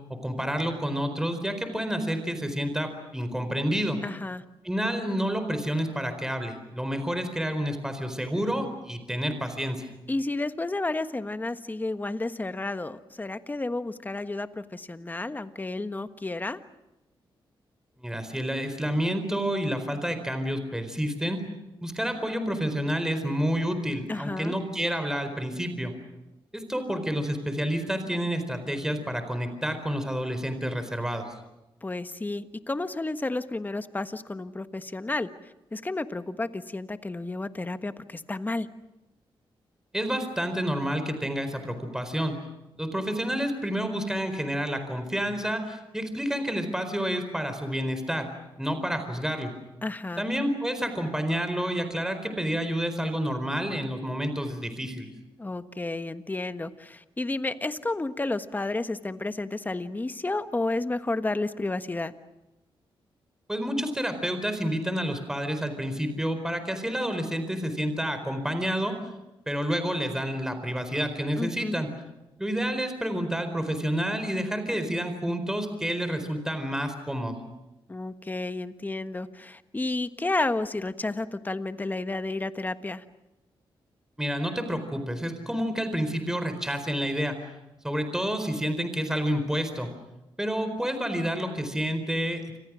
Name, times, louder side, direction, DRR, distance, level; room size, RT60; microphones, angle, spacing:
voice 1, 0.2-4.0 4.6-9.9 18.0-21.4 21.8-25.9 26.5-31.3 39.9-42.3 42.8-48.3 48.6-49.5 50.2-55.1 63.5-69.0 69.5-71.9 72.4-77.4 84.2-87.5 87.8-89.9 90.4-92.6, equal, 5° right, 8 dB, 4.3 m, -29 dB
voice 2, 4.0-4.4 10.1-16.6 24.1-24.5 31.8-38.7 49.8-50.2 55.4-62.1 71.4-71.8 77.9-83.0, left 2 dB, 20° left, 10 dB, 1.4 m, -31 dB
29.0 x 26.0 x 6.3 m, 0.95 s
cardioid pair, 95°, 9 cm